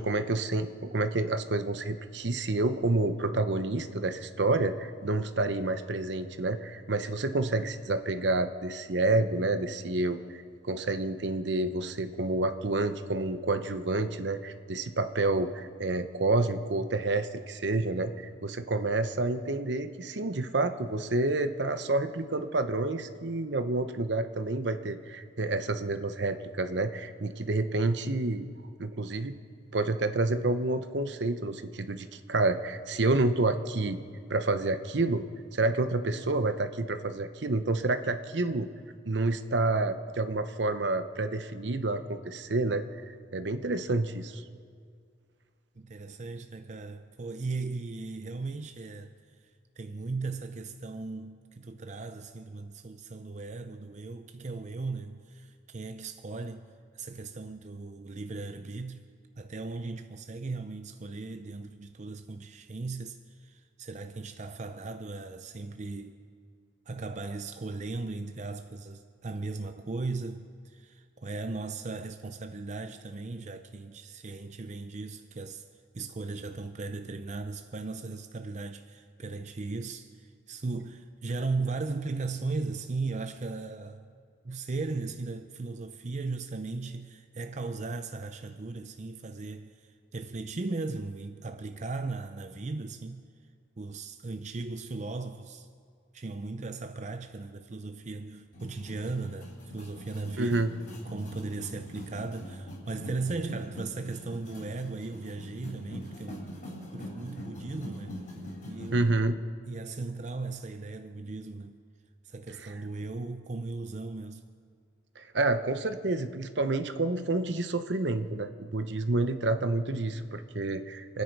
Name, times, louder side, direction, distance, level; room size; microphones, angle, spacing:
voice 1, 0.0-28.5 28.8-29.3 29.7-34.0 34.3-35.2 35.5-38.7 39.1-44.4 100.4-100.7 108.9-109.4 115.2-121.2, right 2 dB, 70° right, 0.8 m, -29 dB
voice 2, 45.8-49.1 49.8-56.7 56.9-59.0 59.4-66.2 66.9-75.7 75.9-84.1 84.4-93.2 93.8-95.7 96.1-100.6 101.0-106.5 106.9-108.2 108.6-109.1 109.7-111.8 112.2-114.5, right 3 dB, 40° right, 0.6 m, -37 dB
sound 1, 98.5-109.0, equal, 45° left, 3.8 m, -43 dB
29.0 x 9.8 x 4.7 m
head